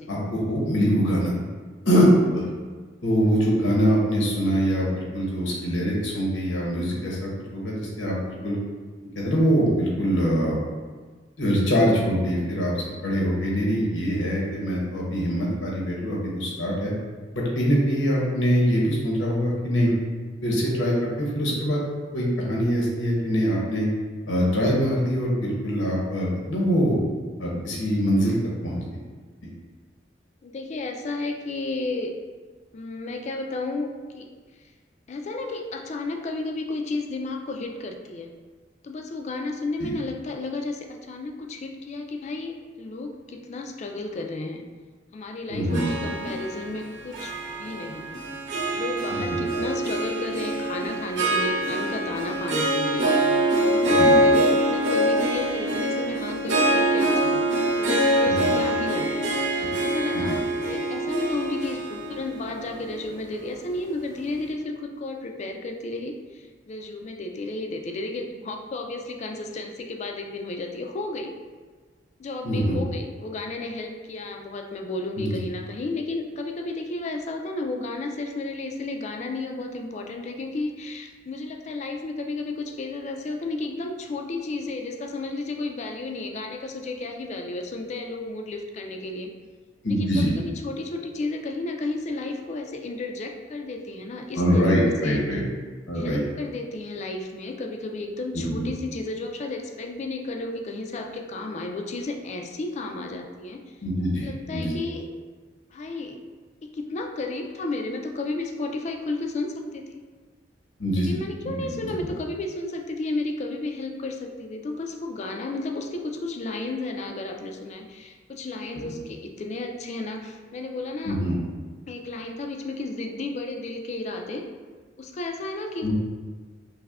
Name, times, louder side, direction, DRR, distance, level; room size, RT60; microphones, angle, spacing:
voice 1, 0.1-1.3 1.9-2.1 2.3-2.5 3.0-8.6 9.1-10.6 11.4-12.7 13.0-16.9 17.3-19.9 20.4-21.8 22.1-23.9 24.3-27.0 27.4-28.4 28.6-28.8 29.4-29.5 39.8-39.9 45.5-45.8 49.1-49.4 53.9-54.1 58.2-58.5 72.4-72.8 75.2-75.4 89.8-90.3 94.4-95.4 95.9-96.2 98.5-98.6 103.8-104.7 110.8-111.1 118.9-119.0 121.0-121.4 125.8-125.9, equal, 90° left, -4 dB, 0.9 m, -23 dB
voice 2, 30.4-32.1 32.7-34.3 34.6-34.7 35.1-38.3 38.8-44.6 45.1-48.2 48.7-53.1 53.6-57.5 57.8-59.2 59.4-60.4 60.7-71.3 72.2-89.3 90.0-94.7 95.0-95.3 95.9-103.8 104.2-105.1 105.7-106.2 106.6-109.9 111.0-121.2 121.9-124.4 125.0-125.9, left 2 dB, 40° left, 3 dB, 0.3 m, -33 dB
Harp, 45.7-64.1, right 1 dB, 70° right, 0.6 m, -24 dB
5.5 x 2.1 x 2.4 m, 1.4 s
head